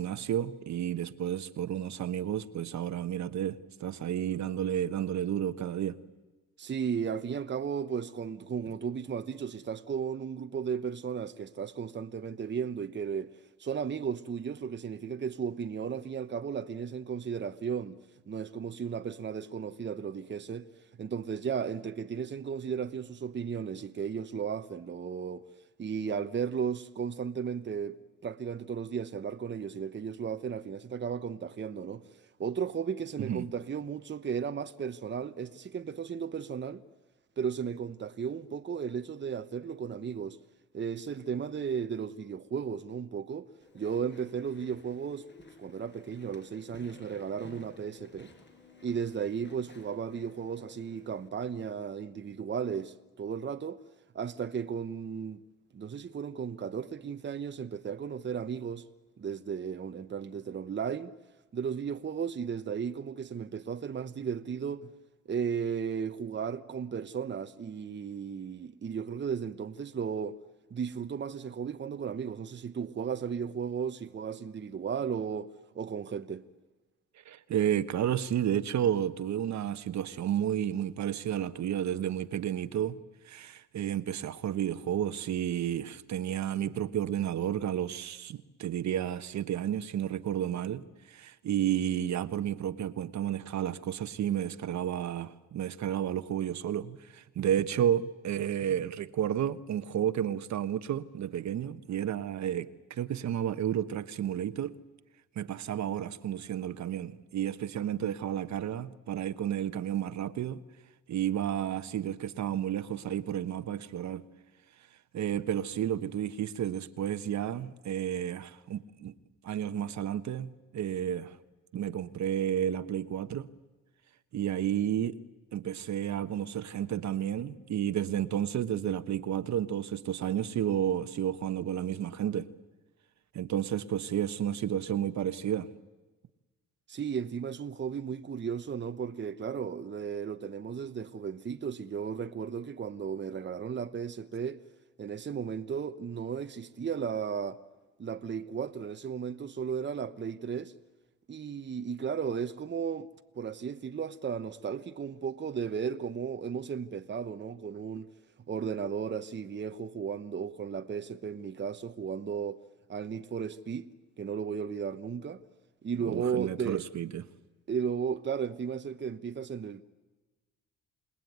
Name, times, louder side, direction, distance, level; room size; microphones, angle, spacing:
voice 1, 0.0-6.0 33.2-33.5 77.2-83.0 83.2-104.7 105.3-110.6 111.1-114.2 115.1-119.1 119.4-121.4 121.7-123.5 124.3-125.2 125.5-132.5 133.3-135.7 166.1-167.2, right 10 dB, 65° right, 1.3 m, -31 dB
voice 2, 6.6-13.3 13.6-18.0 18.3-20.7 21.0-25.5 25.8-36.8 37.4-40.4 40.7-43.5 43.7-45.2 45.6-48.3 48.8-53.8 54.1-55.4 55.7-58.9 59.2-61.1 61.5-64.9 65.3-70.4 70.7-75.5 75.7-76.4 136.9-144.6 145.0-147.6 148.0-150.7 151.3-153.1 153.4-158.1 158.5-162.6 162.9-163.9 164.2-165.4 165.8-166.8 167.7-169.8, right 7 dB, 35° right, 1.1 m, -35 dB
Walk footsteps / Chatter / Squeak, 43.6-51.3, left 3 dB, 40° left, 5.3 m, -56 dB
28.5 x 19.5 x 9.5 m
cardioid pair, 90°, 30 cm